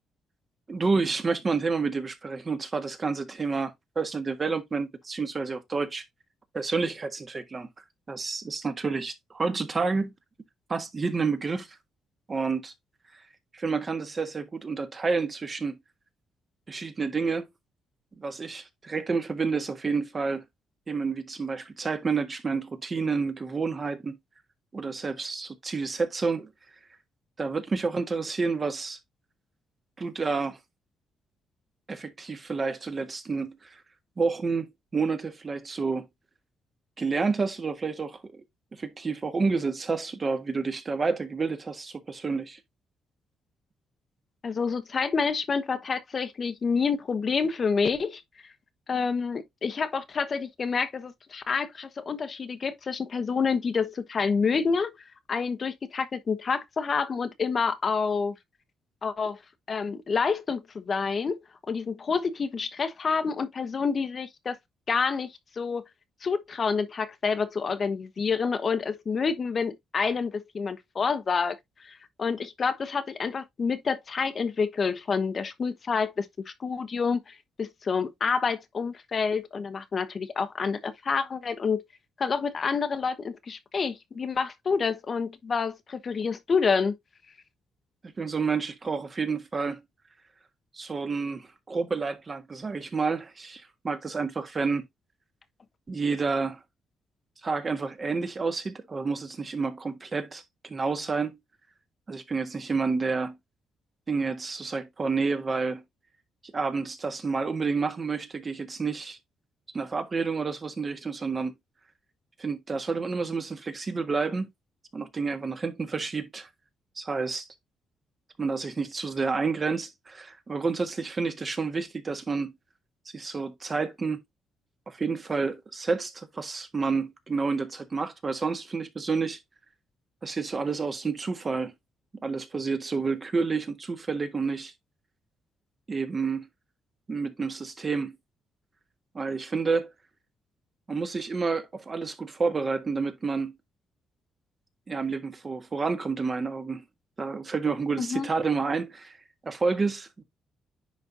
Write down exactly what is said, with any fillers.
Du, ich möchte mal ein Thema mit dir besprechen, und zwar das ganze Thema Personal Development beziehungsweise auf Deutsch Persönlichkeitsentwicklung. Das ist natürlich heutzutage fast jedem ein Begriff, und ich finde, man kann das sehr, sehr gut unterteilen zwischen verschiedene Dinge. Was ich direkt damit verbinde, ist auf jeden Fall Themen wie zum Beispiel Zeitmanagement, Routinen, Gewohnheiten oder selbst so Zielsetzung. Da würde mich auch interessieren, was du da effektiv vielleicht so letzten Wochen, Monate vielleicht so gelernt hast oder vielleicht auch effektiv auch umgesetzt hast oder wie du dich da weitergebildet hast, so persönlich. Also so Zeitmanagement war tatsächlich nie ein Problem für mich. Ähm, ich habe auch tatsächlich gemerkt, dass es total krasse Unterschiede gibt zwischen Personen, die das total mögen, einen durchgetakteten Tag zu haben und immer auf, auf ähm, Leistung zu sein und diesen positiven Stress haben, und Personen, die sich das gar nicht so zutrauen, den Tag selber zu organisieren und es mögen, wenn einem das jemand vorsagt. Und ich glaube, das hat sich einfach mit der Zeit entwickelt, von der Schulzeit bis zum Studium, bis zum Arbeitsumfeld. Und da macht man natürlich auch andere Erfahrungen und kommt auch mit anderen Leuten ins Gespräch. Wie machst du das und was präferierst du denn? Ich bin so ein Mensch, ich brauche auf jeden Fall so einen grobe Leitplanken, sage ich mal. Ich mag das einfach, wenn jeder Tag einfach ähnlich aussieht, aber muss jetzt nicht immer komplett genau sein. Also ich bin jetzt nicht jemand, der Dinge jetzt so sagt, boah, nee, weil ich abends das mal unbedingt machen möchte, gehe ich jetzt nicht zu einer Verabredung oder sowas in die Richtung, sondern ich finde, da sollte man immer so ein bisschen flexibel bleiben, dass man auch Dinge einfach nach hinten verschiebt. Das heißt, dass man da sich nicht zu sehr eingrenzt. Aber grundsätzlich finde ich das schon wichtig, dass man sich so Zeiten auf jeden Fall setzt, was man genau in der Zeit macht, weil sonst finde ich persönlich, passiert so alles aus dem Zufall. Alles passiert so willkürlich und zufällig und nicht eben mit einem System. Weil ich finde, man muss sich immer auf alles gut vorbereiten, damit man ja im Leben vor, vorankommt, in meinen Augen. Da fällt mir auch ein gutes Mhm. Zitat immer ein. Erfolg ist,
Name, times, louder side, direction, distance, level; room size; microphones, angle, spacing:
voice 1, 0.7-6.0 6.5-7.7 8.1-10.1 10.7-11.7 12.3-12.7 13.5-15.7 16.7-17.5 18.2-20.4 20.9-24.2 24.7-26.5 27.4-29.0 30.0-30.6 31.9-33.8 34.2-34.6 34.9-36.1 37.0-38.4 38.8-42.6 88.0-89.8 90.7-94.8 95.9-96.6 97.4-101.4 102.1-103.4 104.1-105.8 106.4-109.2 109.7-111.5 112.4-114.5 114.9-116.5 116.9-117.5 118.4-122.5 123.0-124.2 124.9-129.4 130.2-131.7 132.2-134.7 135.9-136.5 137.1-138.2 139.1-139.9 140.9-143.5 144.9-146.8 147.2-149.2 149.4-150.2, right 4 dB, 35° right, 1.5 m, -29 dB
voice 2, 44.4-48.5 48.9-54.9 55.3-58.3 59.0-59.4 59.7-61.4 61.7-64.6 64.9-65.8 66.2-81.8 82.2-86.9 148.0-148.3, left 5 dB, 40° left, 1.0 m, -28 dB
10.0 x 3.9 x 2.8 m
cardioid pair, 95°, 0 cm